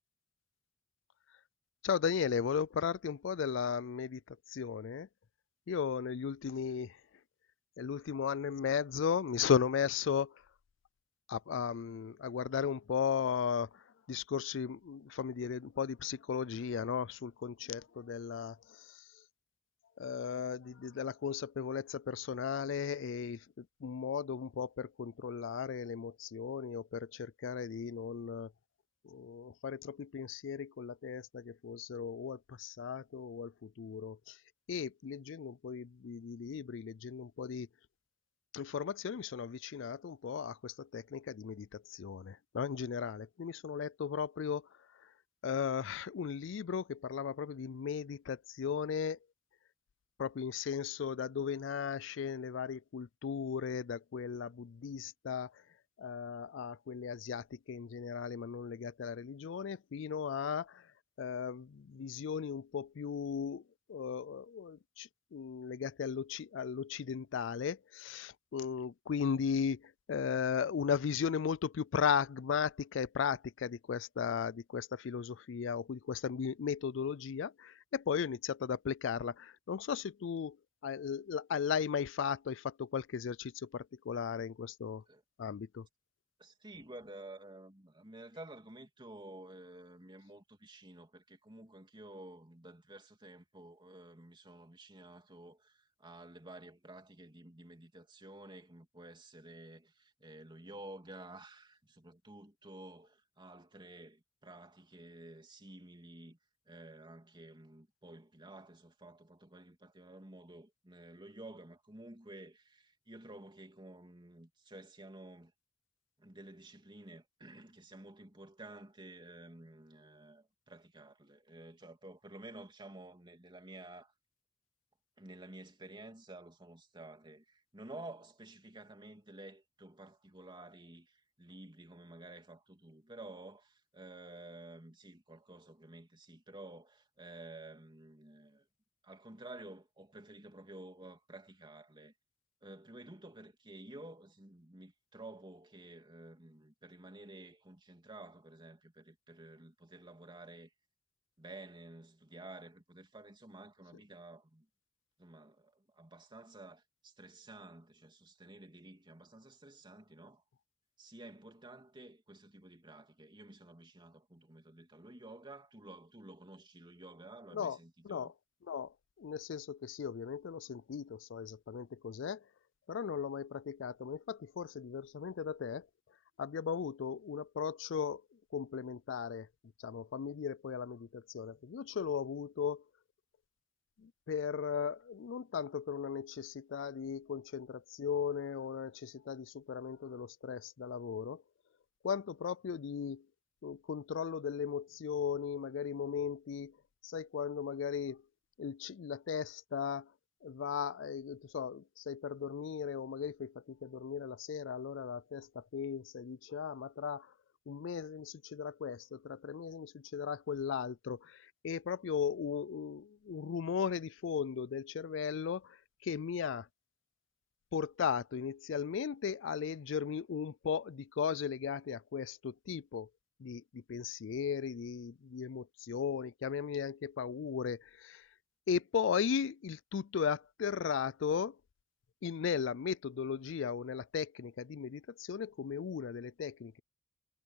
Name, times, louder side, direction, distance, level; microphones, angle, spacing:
voice 1, 1.8-5.1 5.7-7.0 7.8-10.3 11.3-13.7 14.1-19.0 20.0-28.5 29.0-34.4 34.7-37.7 38.5-44.6 45.4-49.2 50.2-55.5 56.0-60.8 61.2-63.6 63.9-69.8 70.1-80.6 80.8-85.0 85.4-85.9 167.5-167.8 168.1-168.3 168.7-168.9 169.2-172.4 172.9-175.9 176.4-178.2 178.5-179.5 179.8-182.8 184.0-191.4 192.0-193.2 193.6-196.7 197.0-198.2 198.6-200.1 200.4-207.3 207.7-211.4 211.6-215.8 216.0-216.7 217.7-223.1 223.4-228.2 228.7-231.6 232.2-236.8, left 7 dB, 70° left, 0.4 m, -36 dB
voice 2, 86.4-106.4 106.7-115.5 116.2-124.1 125.2-138.7 139.0-142.1 142.6-150.7 151.4-154.7 155.2-160.4 161.0-168.3, right 2 dB, 25° right, 2.9 m, -52 dB
head